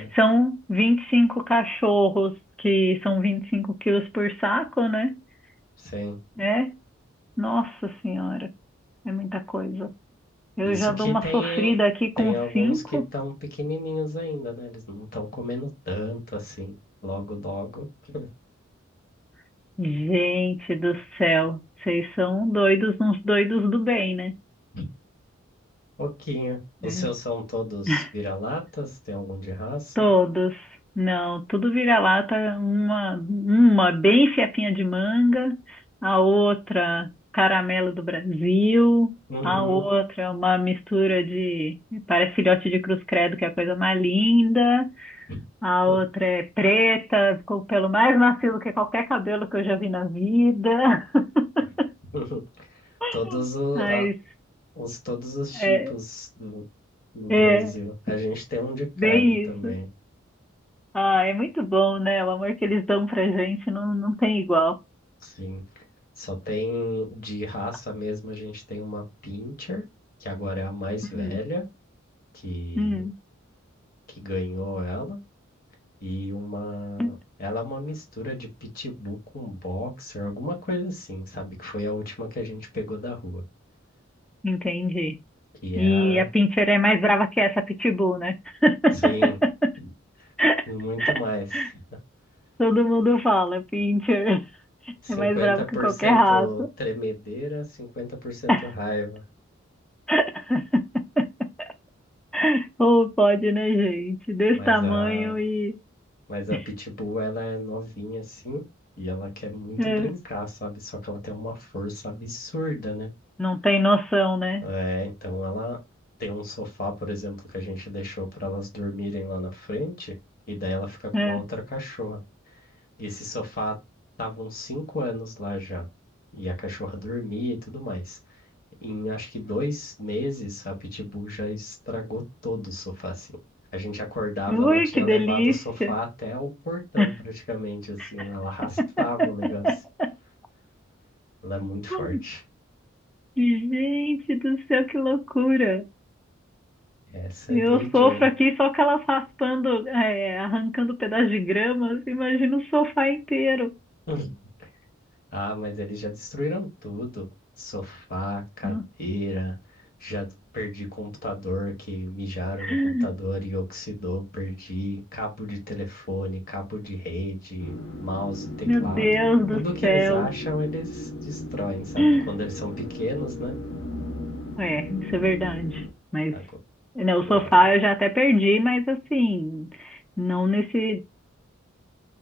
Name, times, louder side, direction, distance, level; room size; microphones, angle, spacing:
voice 1, 0.0-5.1 6.4-6.7 7.4-8.5 9.0-9.9 10.6-13.0 19.8-24.3 26.8-27.1 27.9-28.0 30.0-30.7 31.0-37.1 37.3-39.1 39.4-45.2 45.6-51.9 53.0-53.2 53.8-54.1 55.6-55.9 57.3-57.7 59.0-59.7 60.9-64.7 71.1-71.4 72.8-73.1 77.0-77.1 84.4-85.2 85.8-88.3 88.6-89.5 90.4-90.6 91.0-91.1 91.5-91.7 92.6-94.4 95.1-96.5 98.5-98.6 100.1-100.8 101.2-101.3 102.3-105.8 109.8-110.1 113.4-114.6 121.1-121.4 134.5-135.9 137.0-137.1 138.0-138.1 139.0-139.1 139.6-140.1 141.9-142.2 143.4-145.9 147.5-153.7 158.6-158.8 162.6-163.1 168.7-170.3 172.0-172.3 174.6-175.8 176.1-176.4 177.0-181.0, left 1 dB, 5° left, 0.3 m, -22 dB
voice 2, 5.8-6.2 10.6-11.7 12.2-16.7 17.0-18.3 24.7-24.8 26.0-30.1 39.3-39.8 45.3-45.4 45.9-46.0 52.1-52.8 53.1-54.1 54.8-56.7 57.1-59.9 65.2-65.6 66.2-69.8 70.2-71.6 72.4-73.1 74.1-75.2 76.0-83.4 85.6-86.3 88.9-89.4 89.8-89.9 90.2-90.3 90.7-91.5 91.9-92.0 95.0-99.2 104.5-105.4 106.3-108.6 109.0-113.1 114.6-115.8 116.2-120.1 120.5-122.2 123.0-123.8 124.2-125.9 126.3-128.2 128.8-133.3 133.7-139.7 141.4-142.4 147.1-148.2 154.1-154.3 154.6-154.7 155.3-157.3 157.6-169.2 169.5-173.5 176.3-176.4 177.3-177.6, left 1 dB, 45° left, 1.0 m, -32 dB
sound 1, 167.6-175.9, left 1 dB, 65° left, 0.8 m, -36 dB
2.7 x 2.2 x 3.4 m
head